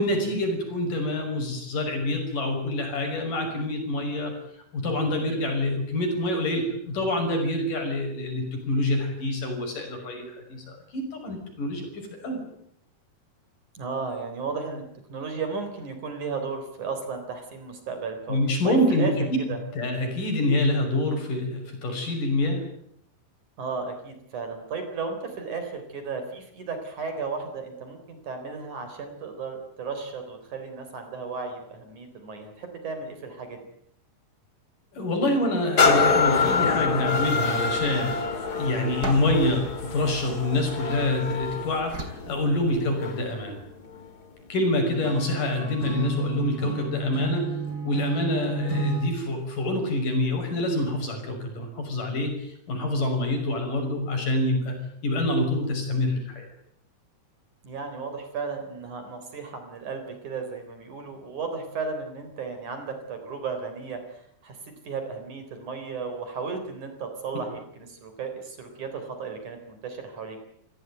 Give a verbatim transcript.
النتيجة بتكون تمام والزرع بيطلع وكل حاجة مع كمية مَيّة، وطبعًا ده بيرجع لكمية مَيّة قليلة، وطبعًا ده بيرجع ل ل للتكنولوجيا الحديثة ووسائل الري الحديثة، أكيد طبعًا التكنولوجيا بتفرق أوي. آه، يعني واضح إن التكنولوجيا ممكن يكون ليها دور في أصلًا تحسين مستقبل الكوكب. مش طيب في ممكن الآخر أكيد، كده ده أكيد إن هي لها دور في في ترشيد المياه. آه أكيد فعلًا. طيب لو أنت في الآخر كده في في إيدك حاجة واحدة أنت ممكن تعملها عشان تقدر ترشّد وتخلّي الناس عندها وعي بأهمية المَيّة، هتحب تعمل إيه في الحاجة دي؟ والله هو أنا لو في حاجة أعملها علشان يعني المَيّة تترشّد والناس كلّها تتوعّى، أقول لهم الكوكب ده أمانة. كلمة كده نصيحة أقدّمها للناس وأقول لهم الكوكب ده أمانة، والأمانة دي في في عنق الجميع، وإحنا لازم نحافظ على الكوكب ده ونحافظ عليه ونحافظ على مَيّته وعلى أرضه عشان يبقى يبقى لنا على طول تستمر الحياة. يعني واضح فعلًا إنها نصيحة من القلب كده زي ما بيقولوا، وواضح فعلًا إن أنت يعني عندك تجربة غنية حسّيت فيها بأهمية المَيّة، وحاولت إن أنت تصلّح يمكن السلوكا السلوكيات الخطأ اللي كانت منتشرة حواليك.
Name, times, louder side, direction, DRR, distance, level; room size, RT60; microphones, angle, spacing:
voice 1, 0.0-4.3 4.7-12.4 18.3-19.3 19.8-22.6 34.9-43.6 44.5-47.5 47.8-56.4, left 1 dB, 55° left, 4 dB, 7.5 m, -26 dB
voice 2, 13.8-14.8 15.1-18.4 18.6-19.1 19.4-19.6 23.6-33.6 45.0-45.3 57.6-64.6 64.9-70.5, right 5 dB, 50° right, 7 dB, 5.1 m, -34 dB
sound 1, 35.8-43.4 43.9-44.1, left 4 dB, 35° left, 1.9 m, -26 dB
sound 2, 39.0-41.2 41.9-43.3, right 2 dB, 25° right, 3.4 m, -38 dB
Acoustic guitar / Strum, 45.0-49.1, right 6 dB, 5° right, 6.9 m, -31 dB
28.5 x 16.5 x 9.2 m, 0.71 s
omnidirectional pair, 4.5 m